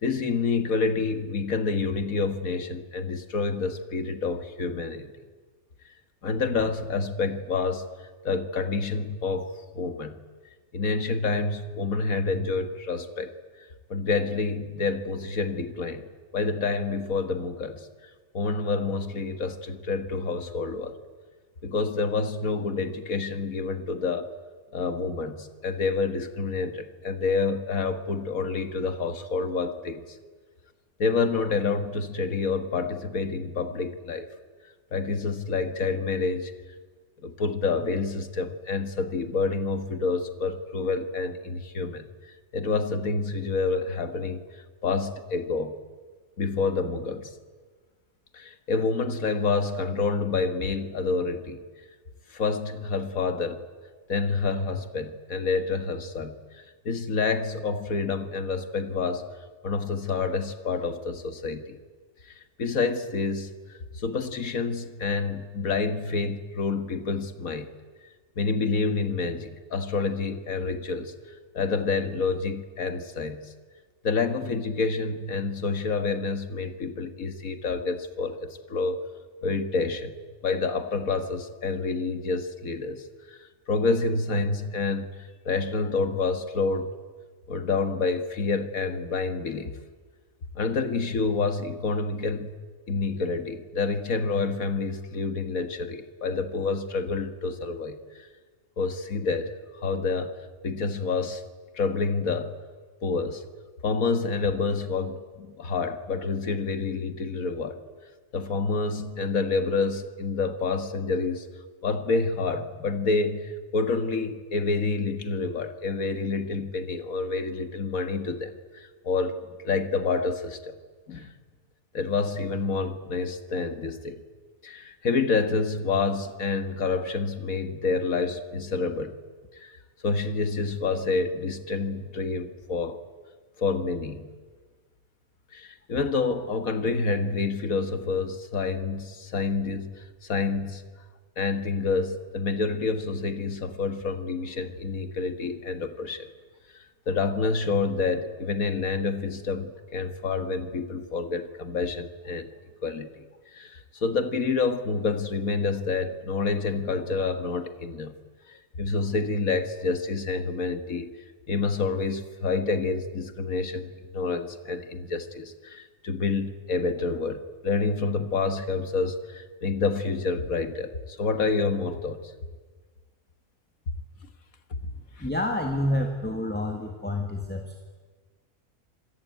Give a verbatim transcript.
This inequality weakened the unity of nation and destroyed the spirit of humanity. Another dark aspect was the condition of women. In ancient times, women had enjoyed respect, but gradually their position declined. By the time before the Mughals, women were mostly restricted to household work because there was no good education given to the uh, women, and they were discriminated, and they are put only to the household work things. They were not allowed to study or participate in public life. Practices like child marriage, Purta, veil system, and sati, burning of widows, were cruel and inhuman. That was the things which were happening past ago, before the Mughals. A woman's life was controlled by male authority. First her father, then her husband, and later her son. This lack of freedom and respect was one of the saddest part of the society. Besides this, superstitions and blind faith ruled people's mind. Many believed in magic, astrology, and rituals rather than logic and science. The lack of education and social awareness made people easy targets for exploitation by the upper classes and religious leaders. Progress in science and rational thought was slowed down by fear and blind belief. Another issue was economical inequality. The rich and royal families lived in luxury, while the poor struggled to survive. Oh, see that how the richest was troubling the poor. Farmers and laborers worked hard but received very little reward. The farmers and the laborers in the past centuries worked hard, but they got only a very little reward, a very little penny, or very little money to them, or like the water system. That was even more nice than this thing. Heavy taxes, wars, and corruptions made their lives miserable. Social justice was a distant dream for, for many. Even though our country had great philosophers, science, scientists, science, and thinkers, the majority of society suffered from division, inequality, and oppression. The darkness showed that even a land of wisdom can fall when people forget compassion and equality. So, the period of Mughals reminds us that knowledge and culture are not enough. If society lacks justice and humanity, we must always fight against discrimination, ignorance, and injustice to build a better world. Learning from the past helps us make the future brighter. So, what are your more thoughts? Yeah, you have told all the point is abs-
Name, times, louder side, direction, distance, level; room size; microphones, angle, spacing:
voice 1, 0.0-5.1 6.2-7.9 8.2-10.2 10.7-13.3 13.9-17.9 18.3-21.0 21.6-24.3 24.7-30.2 31.0-34.3 34.9-36.5 37.2-44.4 44.8-45.8 46.4-47.3 48.3-51.6 52.3-53.6 54.1-59.3 59.6-61.8 62.3-67.8 68.4-73.5 74.0-79.0 79.4-80.1 80.4-86.9 87.5-89.8 90.6-92.5 92.9-98.3 98.8-101.4 101.7-102.6 103.0-103.4 103.8-107.8 108.3-111.5 111.8-120.8 121.1-121.3 121.9-124.2 124.6-129.2 129.6-133.0 133.6-134.3 135.5-140.8 141.4-146.3 146.7-152.5 152.8-153.2 153.5-158.2 158.5-161.1 161.5-172.2 175.2-175.3, left 4 dB, 75° left, 2.1 m, -28 dB
voice 2, 175.2-177.8, left 1 dB, 5° left, 1.8 m, -28 dB
27.0 x 20.5 x 9.5 m
omnidirectional pair, 1.5 m